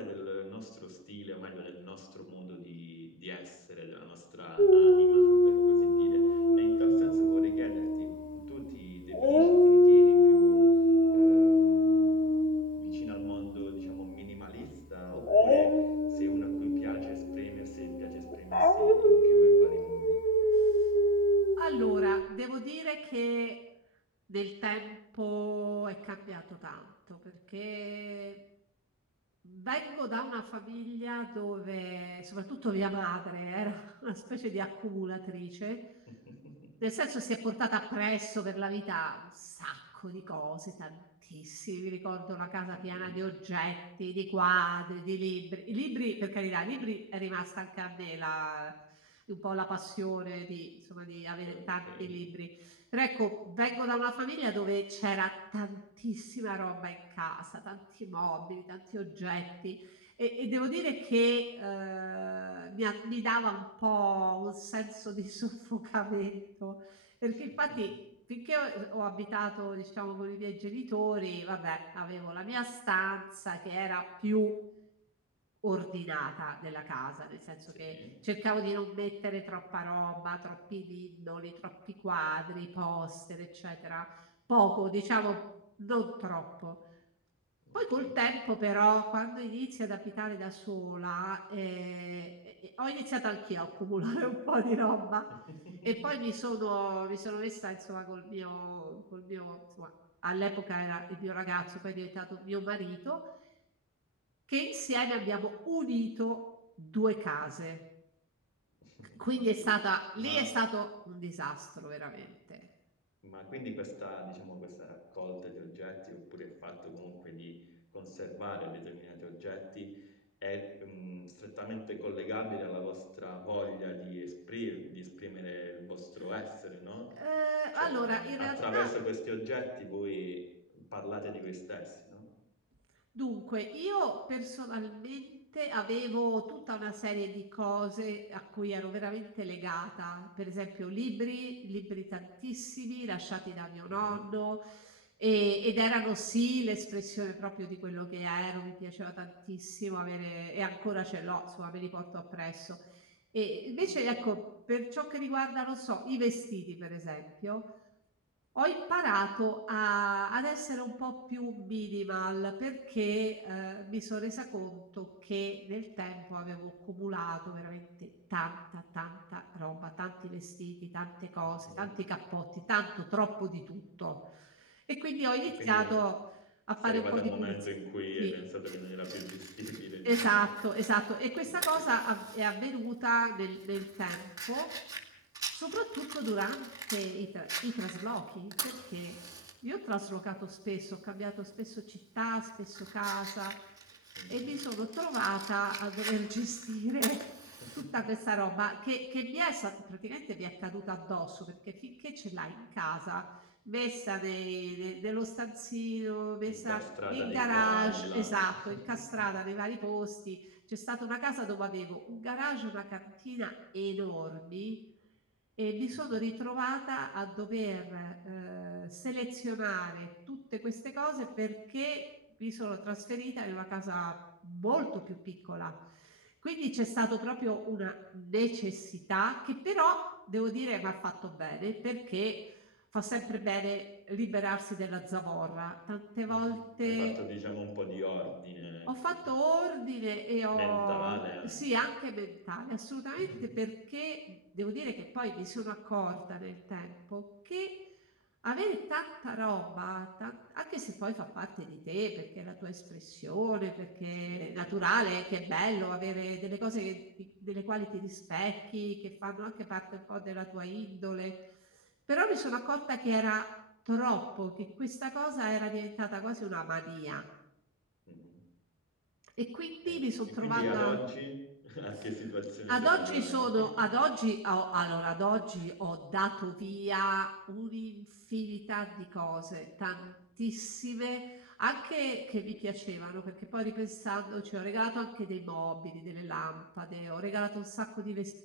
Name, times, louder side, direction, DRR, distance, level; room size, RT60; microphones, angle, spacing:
voice 1, 0.0-8.2 8.5-10.6 11.1-12.3 12.7-20.2 36.1-36.7 42.7-43.1 51.5-52.1 77.7-78.1 87.7-88.1 95.6-95.7 108.8-109.1 109.3-109.7 110.2-110.5 113.2-117.5 117.9-127.1 127.7-130.4 130.7-132.2 143.9-144.2 153.8-154.3 171.7-171.9 175.6-176.0 176.8-180.5 181.5-181.9 194.2-194.5 197.6-197.9 206.4-208.4 209.2-209.3 236.3-238.9 240.5-241.6 243.2-243.4 254.2-254.7 268.1-268.4 269.8-270.0 270.2-271.4 271.6-273.8, left 1 dB, 85° left, 6 dB, 5.0 m, -41 dB
Dog, 4.6-8.7 9.1-14.1 15.2-22.2, left 1 dB, 40° left, 2.0 m, -24 dB
voice 2, 20.5-20.9 21.6-23.6 24.3-27.2 27.5-28.4 29.4-35.8 36.8-67.9 68.3-74.5 75.6-77.9 78.2-81.5 82.0-84.1 84.5-85.4 85.8-86.8 87.7-95.3 95.8-99.9 100.2-103.2 104.5-106.4 106.8-107.8 109.2-112.6 127.2-128.9 133.1-157.6 158.5-176.2 176.7-177.5 178.2-178.3 180.0-184.7 185.5-189.2 189.6-193.6 194.3-201.5 201.8-206.8 207.1-214.8 215.6-222.0 222.4-224.2 224.4-232.6 232.9-237.1 238.9-247.7 248.4-257.0 257.4-259.0 259.2-261.3 262.1-263.5 263.8-264.5 264.8-267.2 269.4-271.0 272.7-288.3, right 3 dB, 75° right, 4 dB, 1.6 m, -34 dB
Fire, 178.7-182.5 182.9-183.0 183.5-187.1 187.5-189.5 189.9-190.0 191.5-191.8 192.2-197.8, right 4 dB, 15° right, 2.3 m, -43 dB
30.0 x 17.0 x 5.2 m, 0.72 s
head